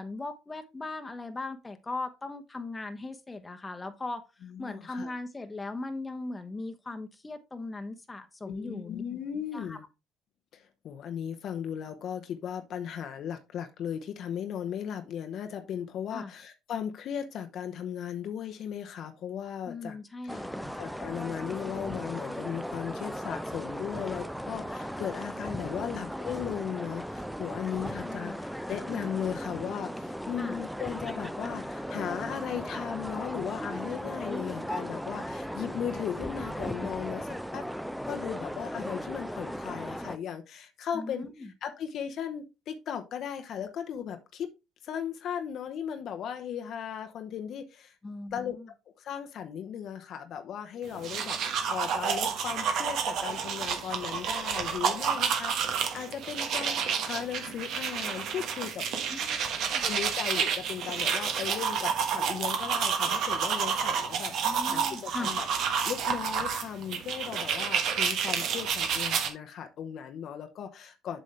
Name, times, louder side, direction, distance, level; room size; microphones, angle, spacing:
voice 1, 0.0-4.2 4.6-9.0 9.5-9.8 16.1-16.3 19.7-20.7 28.0-28.5 30.4-30.6 34.3-35.0 40.9-41.5 48.0-48.7 59.1-59.8 64.4-65.3, left 2 dB, 20° left, 1.0 m, -39 dB
voice 2, 4.4-5.1 8.4-9.8 10.5-20.0 20.2-20.4 20.8-37.7 38.1-44.5 44.8-47.9 48.3-48.6 49.0-51.4 51.7-58.8 59.8-65.5 65.9-71.2, left 8 dB, 55° left, 0.8 m, -37 dB
sound 1, 20.3-40.2, equal, ahead, 0.6 m, -37 dB
sound 2, 50.9-69.3, right 6 dB, 60° right, 1.2 m, -30 dB
7.8 x 5.2 x 3.3 m
hypercardioid pair, 60°, 0 cm